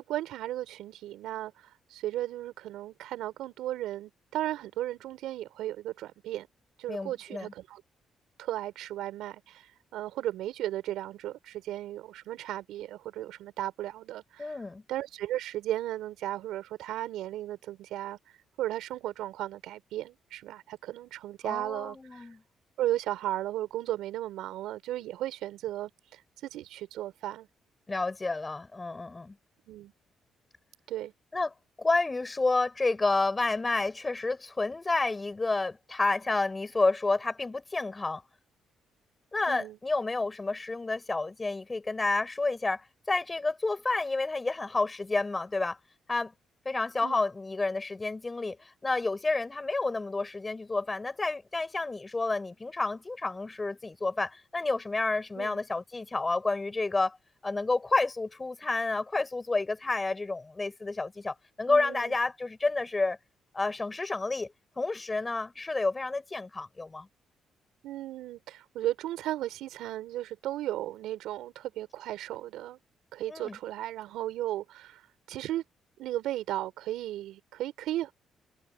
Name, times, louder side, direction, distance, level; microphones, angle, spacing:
voice 1, 0.0-6.5 6.8-7.8 8.4-14.6 14.9-22.3 22.8-27.5 29.7-29.9 30.9-31.1 39.5-39.8 47.0-47.2 55.4-55.6 61.7-62.1 67.8-72.8 73.1-75.6 76.0-78.1, right 14 dB, 80° right, 4.4 m, -35 dB
voice 2, 6.9-7.5 14.4-14.8 21.4-22.4 27.9-29.4 31.3-31.5 31.8-38.2 39.3-45.8 46.1-46.3 46.6-57.2 57.4-63.2 63.5-67.1 73.3-73.6, left 3 dB, 25° left, 5.9 m, -30 dB
hypercardioid pair, 50°, 0 cm